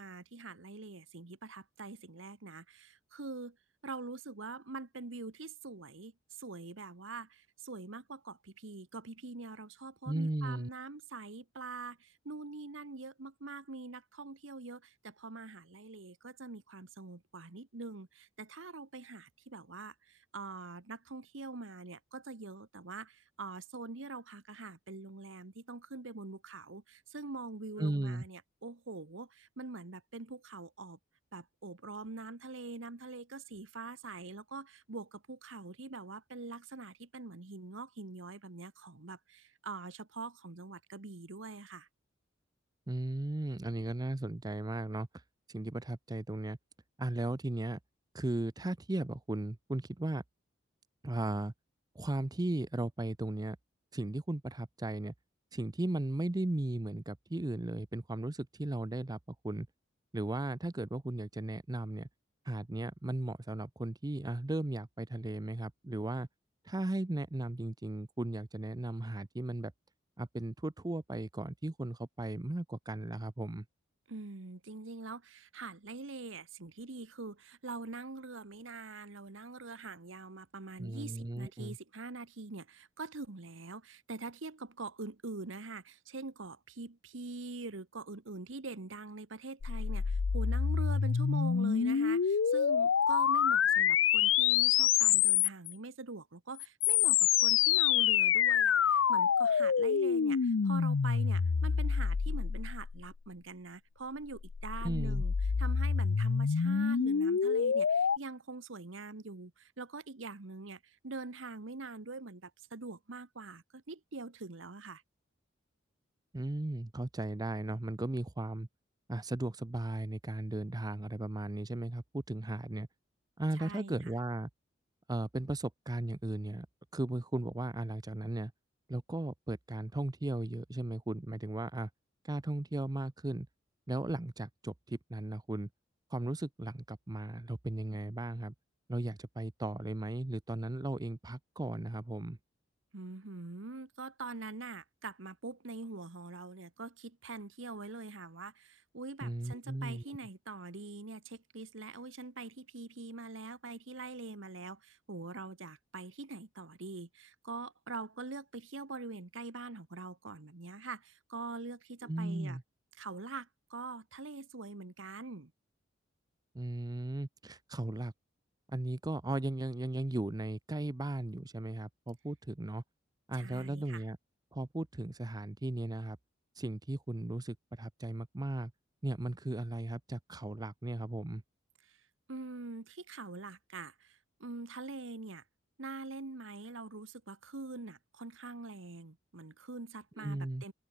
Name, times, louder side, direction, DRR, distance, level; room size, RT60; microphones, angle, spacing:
voice 1, 0.0-3.6 3.8-6.1 6.4-31.0 31.3-41.9 74.1-115.0 123.5-124.0 142.9-162.6 163.0-165.5 173.3-174.0 181.8-182.0 182.3-185.4 185.8-190.7, right 3 dB, 85° right, 1.3 m, -44 dB
voice 2, 10.1-10.7 27.8-28.2 42.9-45.1 45.5-46.6 47.0-47.8 48.1-50.2 51.0-51.5 51.9-53.6 53.9-55.1 55.5-59.7 60.1-62.1 62.5-66.3 66.6-69.7 70.2-73.6 80.8-81.8 104.8-105.2 116.3-118.7 119.1-122.9 123.4-124.5 125.1-126.7 126.9-128.5 128.9-131.9 132.2-133.5 133.9-135.7 136.1-138.5 138.9-142.4 149.2-150.0 162.0-162.6 166.5-168.1 168.7-172.8 173.3-174.2 174.5-176.2 176.6-178.7 179.0-181.4 190.2-190.6, right 1 dB, 20° right, 0.6 m, -36 dB
sound 1, 89.6-95.7 96.6-103.2 104.3-108.2, left 7 dB, 85° left, 0.5 m, -27 dB
open air
head